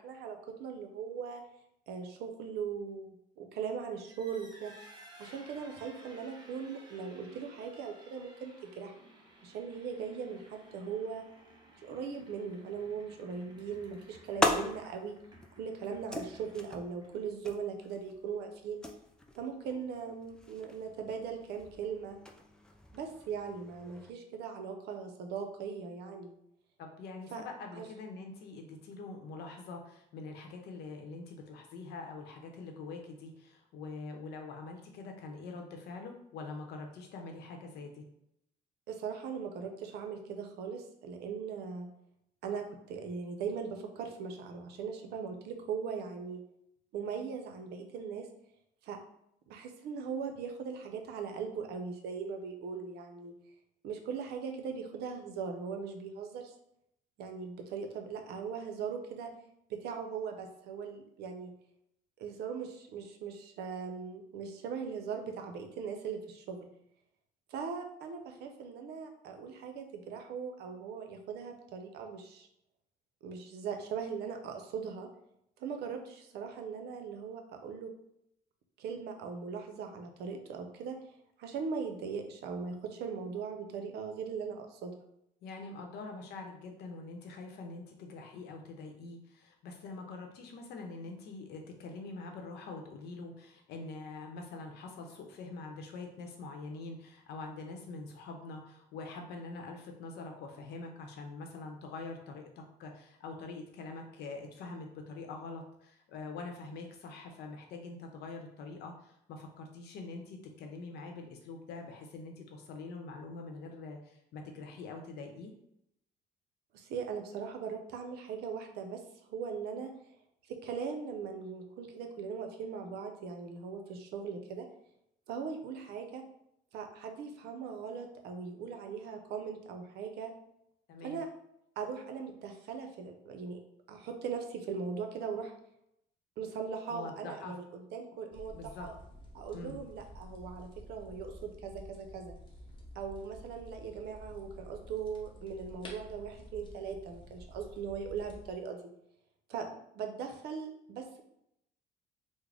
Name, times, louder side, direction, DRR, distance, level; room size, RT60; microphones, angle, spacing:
voice 1, 0.0-1.4 1.9-4.7 5.2-8.9 9.4-11.3 11.8-15.2 15.6-18.8 19.4-22.2 22.9-26.4 27.3-27.4 27.7-27.9 38.9-41.9 42.4-46.4 46.9-48.3 48.8-49.0 49.5-53.3 53.8-56.5 57.2-59.3 59.7-61.5 62.2-66.6 67.5-72.5 73.2-75.1 75.6-77.9 78.8-81.0 81.4-84.9 116.7-119.0 119.3-119.9 120.5-124.7 125.3-126.2 126.7-130.3 131.0-131.3 131.8-133.6 133.9-135.5 136.4-138.9 139.3-142.3 142.9-148.9 149.5-149.7 149.9-151.2, right 6 dB, 75° right, 5 dB, 0.6 m, -39 dB
sound 1, 4.0-17.4, right 1 dB, 25° right, 0.8 m, -57 dB
sound 2, 13.7-24.1, left 1 dB, 5° left, 0.4 m, -39 dB
voice 2, 26.8-38.0 85.4-115.5 130.9-131.2 136.9-137.5 138.5-138.9 139.5-139.8, left 3 dB, 75° left, 3 dB, 0.7 m, -44 dB
sound 3, 138.3-148.5, left 1 dB, 30° left, 0.8 m, -51 dB
3.7 x 2.1 x 3.3 m, 0.78 s
cardioid pair, 110°, 17 cm